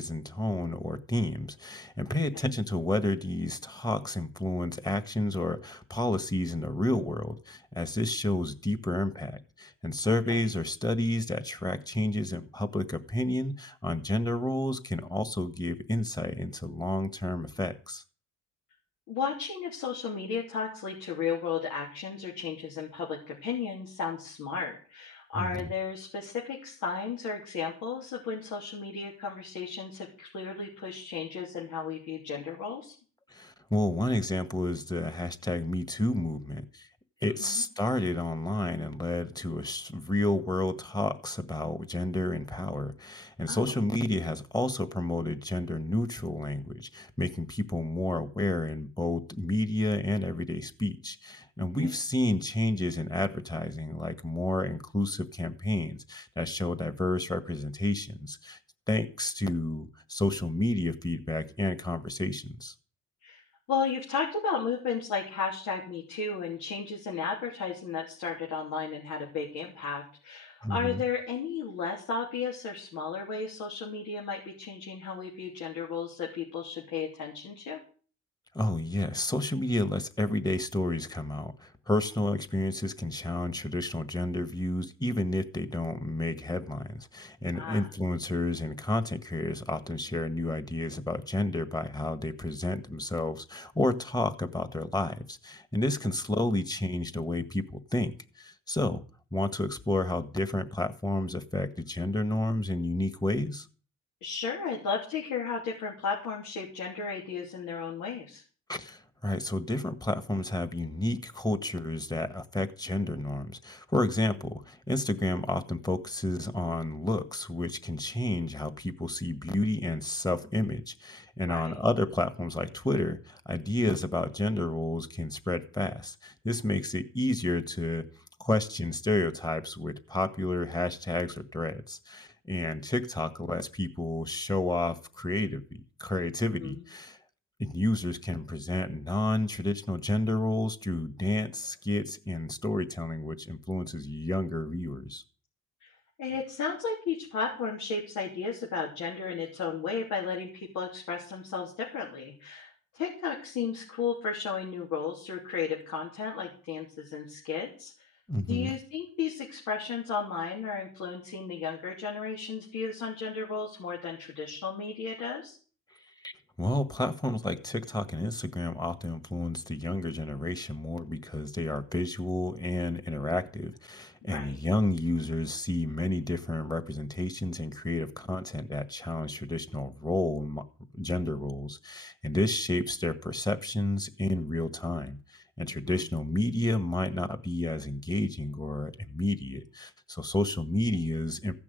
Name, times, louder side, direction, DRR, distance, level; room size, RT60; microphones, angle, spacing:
voice 1, 0.0-18.0 25.4-25.7 33.3-36.9 37.2-58.6 58.9-62.7 70.6-71.0 78.6-98.1 98.4-99.0 99.3-103.7 108.7-128.1 128.4-135.6 136.0-137.2 137.6-145.2 158.3-158.7 166.2-166.3 166.6-180.6 180.9-191.5, left 1 dB, 15° left, 11 dB, 1.6 m, -31 dB
voice 2, 10.0-10.4 19.1-32.9 37.3-37.6 43.5-43.6 51.8-51.9 63.2-63.4 63.7-77.8 87.5-87.9 104.2-108.4 121.5-121.8 136.6-136.8 146.2-158.1 158.5-165.6 174.2-174.6 185.7-186.0, left 6 dB, 85° left, -2 dB, 3.2 m, -34 dB
15.5 x 6.2 x 9.2 m, 0.40 s
cardioid pair, 90°, 30 cm